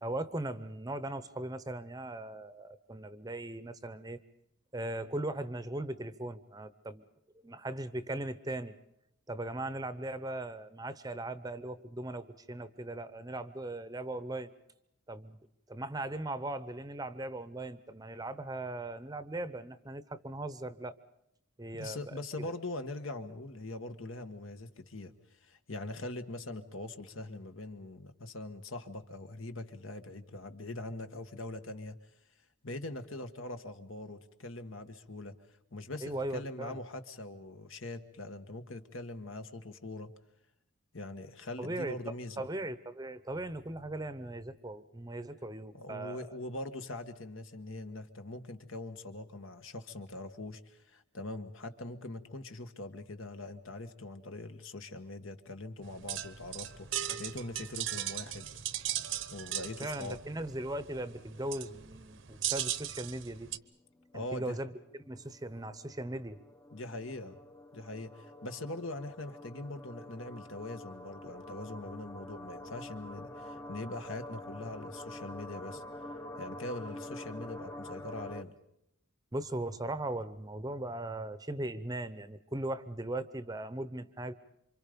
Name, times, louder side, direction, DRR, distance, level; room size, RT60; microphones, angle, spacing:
voice 1, 0.0-4.2 4.7-7.0 7.4-8.7 9.3-14.5 15.1-15.4 15.7-21.0 21.6-22.5 36.0-36.8 41.6-42.0 42.4-46.4 57.1-57.2 59.8-63.5 64.1-64.7 65.0-66.4 79.3-84.3, right 1 dB, 20° right, 13 dB, 0.9 m, -38 dB
voice 2, 21.7-32.0 32.6-35.3 35.7-40.1 40.9-42.4 45.7-56.9 57.2-58.5 59.3-60.2 64.1-64.6 66.7-67.4 67.7-75.8 76.4-78.6, left 2 dB, 70° left, 7 dB, 1.7 m, -42 dB
sound 1, 55.8-63.6, right 11 dB, 60° right, 1.0 m, -38 dB
sound 2, 63.2-63.7 64.0-64.1 64.3-78.4, left 1 dB, 15° left, 0.8 m, -47 dB
28.0 x 25.5 x 5.2 m, 0.81 s
head